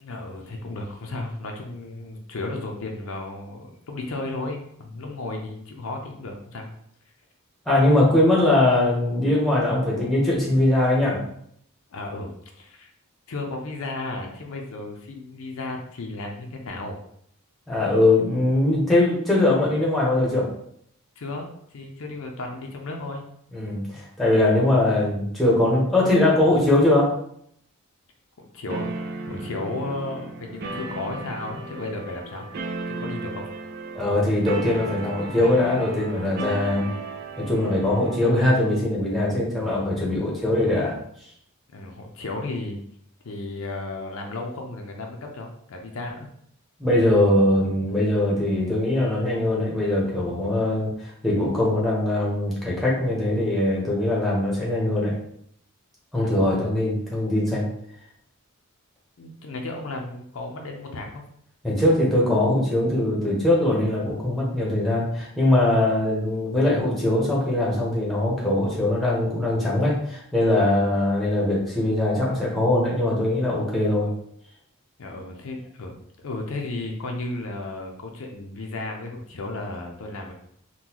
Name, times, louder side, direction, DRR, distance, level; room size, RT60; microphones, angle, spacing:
voice 1, 0.0-6.7 11.9-12.9 13.3-17.0 21.2-23.3 28.4-28.9 29.3-32.5 32.9-33.5 41.7-42.8 43.2-46.3 56.2-56.6 59.2-61.2 75.0-80.3, left 2 dB, 70° left, 2 dB, 0.5 m, -34 dB
voice 2, 7.7-11.2 17.7-20.5 23.5-27.1 29.3-29.4 33.9-36.9 37.4-40.9 46.8-55.1 56.1-57.7 61.6-74.1, left 1 dB, ahead, -5 dB, 0.8 m, -21 dB
sound 1, 28.7-38.8, right 2 dB, 45° right, 0.4 m, -35 dB
3.7 x 2.2 x 2.9 m, 0.68 s
head